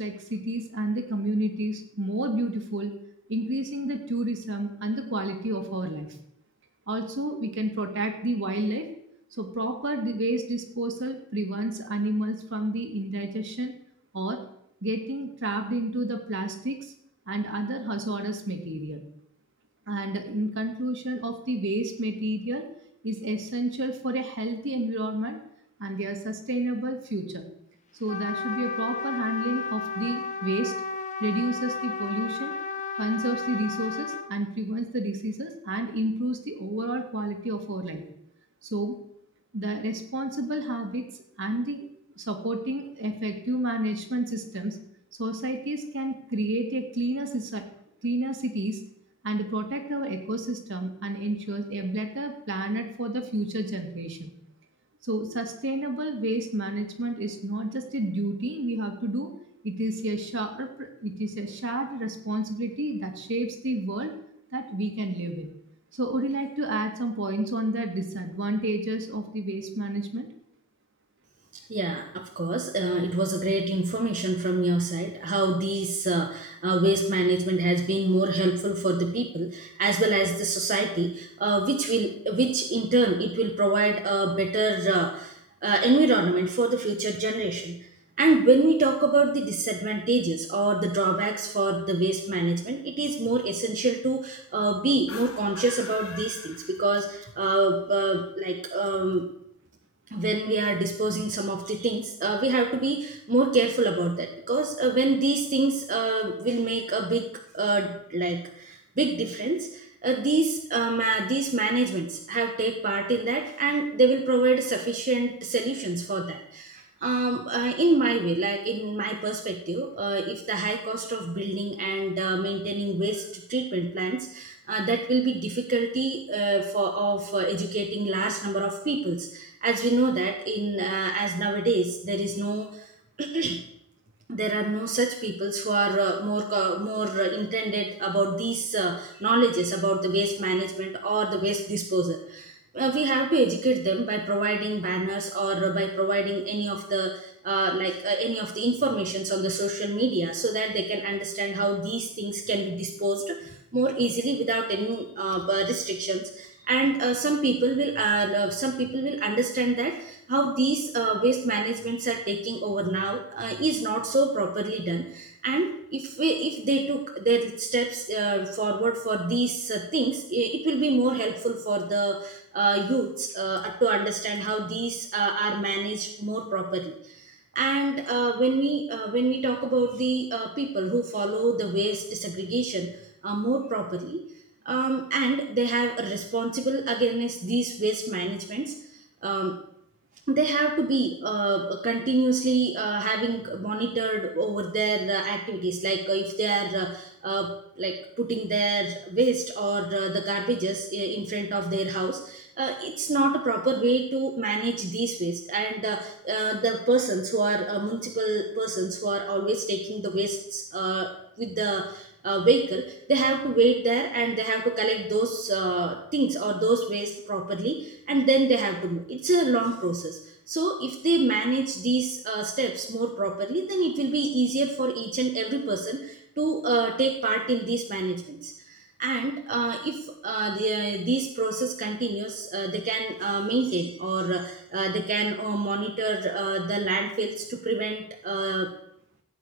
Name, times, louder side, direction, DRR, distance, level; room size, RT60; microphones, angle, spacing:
voice 1, 0.0-2.9 3.3-6.1 6.9-8.9 9.4-13.7 14.1-14.4 14.8-16.9 17.3-19.0 19.9-22.7 23.0-25.4 25.8-27.5 28.0-30.7 31.2-32.6 33.0-38.0 38.6-39.0 39.5-41.0 41.4-41.9 42.2-44.8 45.2-47.7 48.0-48.8 49.2-54.3 55.0-59.3 59.6-64.1 64.5-65.5 65.9-70.3, right 1 dB, 60° right, 5 dB, 2.2 m, -30 dB
Trumpet, 28.1-34.3, left 4 dB, 35° left, 1.0 m, -32 dB
voice 2, 71.7-87.9 88.2-99.3 100.1-107.2 107.5-132.9 133.2-133.6 134.3-184.2 184.6-189.6 190.3-197.5 197.8-211.1 211.4-238.7, right 3 dB, 40° right, 2 dB, 1.2 m, -26 dB
sound 1, 95.0-97.3, left 5 dB, 80° left, 1.3 m, -41 dB
15.5 x 9.1 x 6.5 m, 0.73 s
head